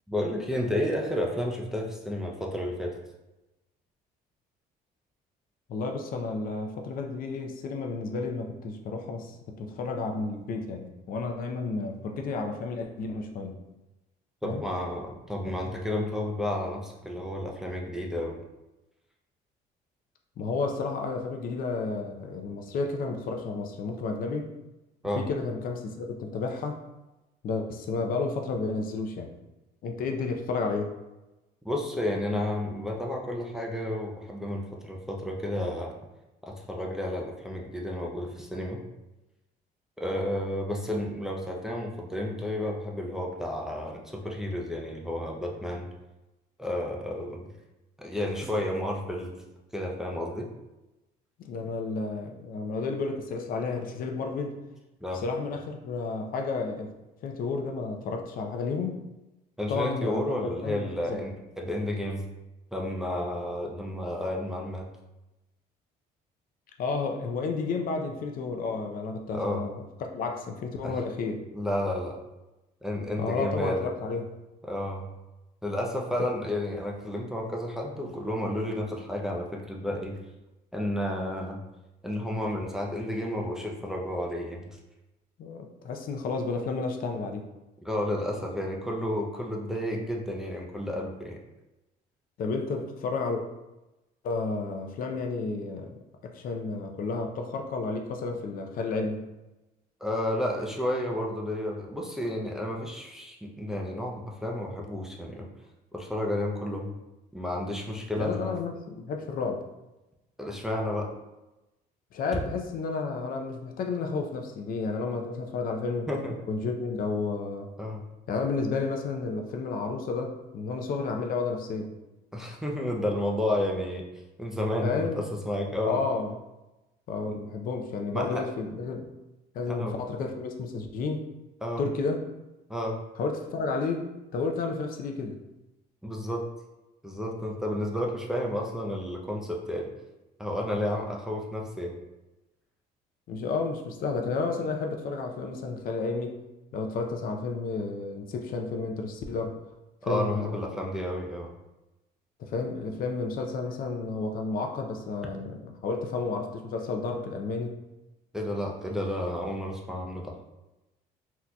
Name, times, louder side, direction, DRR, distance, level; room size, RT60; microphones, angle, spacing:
voice 1, 0.1-3.0 14.4-18.4 25.0-25.2 31.6-35.9 36.4-38.8 40.0-45.9 46.6-47.5 48.0-49.4 49.7-50.5 55.0-55.2 59.6-62.2 62.7-64.9 69.3-69.7 70.8-71.0 71.5-72.2 72.8-73.9 74.6-75.1 75.6-80.2 80.7-81.6 82.0-84.7 87.8-91.4 100.0-105.5 105.9-106.9 107.3-108.6 110.4-111.1 116.1-116.4 117.8-118.0 122.3-124.0 124.4-126.0 127.3-127.4 128.1-128.4 129.7-130.0 131.6-131.8 132.7-133.0 136.0-136.4 137.0-139.9 140.4-141.9 150.0-151.5 158.3-160.4, left 1 dB, 5° right, -1 dB, 0.4 m, -31 dB
voice 2, 5.7-13.5 14.4-14.6 20.4-24.5 25.2-26.8 27.4-29.3 29.8-30.9 51.4-54.5 55.2-56.9 57.2-58.9 59.7-61.2 66.8-69.7 70.0-71.4 73.2-74.3 76.2-76.3 85.4-87.4 92.4-93.4 94.2-99.2 108.2-109.6 112.1-116.1 116.5-117.7 118.3-121.9 124.8-125.2 125.8-126.3 127.1-129.1 129.5-131.3 131.8-132.2 133.2-134.0 134.3-135.4 143.3-146.4 146.7-149.5 150.1-150.8 152.4-157.8, left 4 dB, 55° left, 4 dB, 0.5 m, -31 dB
3.8 x 2.8 x 2.2 m, 1.0 s
cardioid pair, 110°, 17 cm